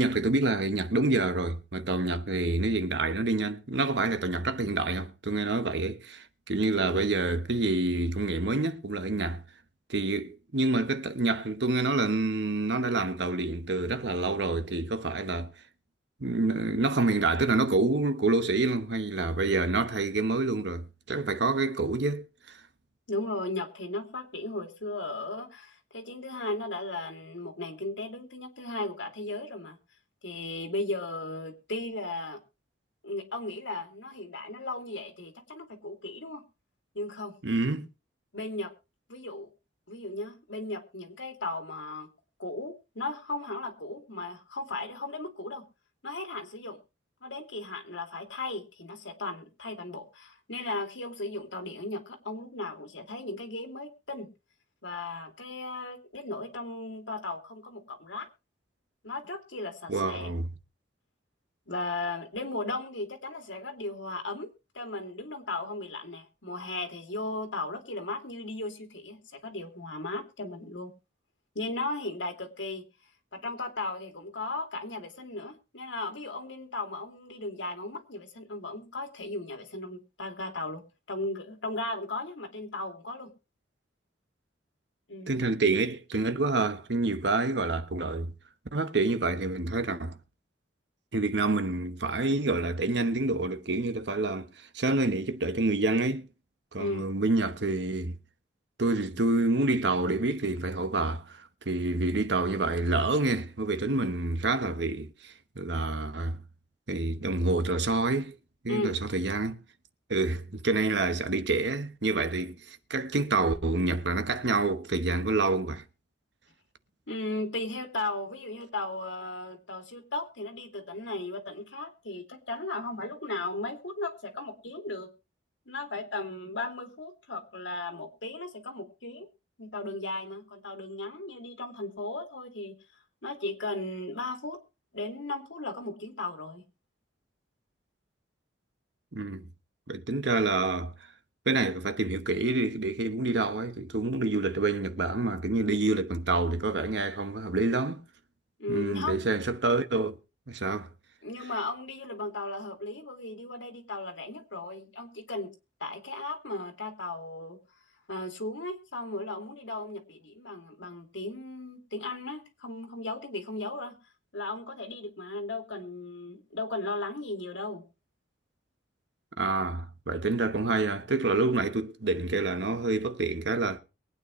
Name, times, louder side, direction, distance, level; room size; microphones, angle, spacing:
voice 1, 0.0-9.4 9.9-15.5 16.2-22.6 37.4-37.9 59.9-60.5 85.3-88.3 88.7-90.1 91.1-94.5 94.7-96.3 96.7-98.2 98.8-106.4 106.9-108.3 108.6-109.6 110.1-115.8 139.1-139.5 139.9-140.9 141.5-148.0 148.7-150.2 150.5-150.9 169.4-173.8, right 3 dB, 65° right, 1.1 m, -27 dB
voice 2, 23.1-29.8 30.2-32.4 33.0-36.4 36.9-37.4 38.3-38.7 39.1-39.5 39.9-42.1 42.4-45.6 46.0-46.8 47.2-54.3 54.8-58.3 59.0-60.3 61.7-70.9 71.5-72.8 73.3-80.8 81.1-83.3 85.1-85.4 96.8-97.1 108.7-109.0 117.1-125.1 125.7-129.3 129.6-132.7 133.2-134.6 134.9-136.6 148.6-149.2 151.2-155.5 155.8-157.6 158.1-164.0 164.3-167.8, left 2 dB, 85° left, 2.7 m, -36 dB
23.0 x 9.1 x 3.1 m
head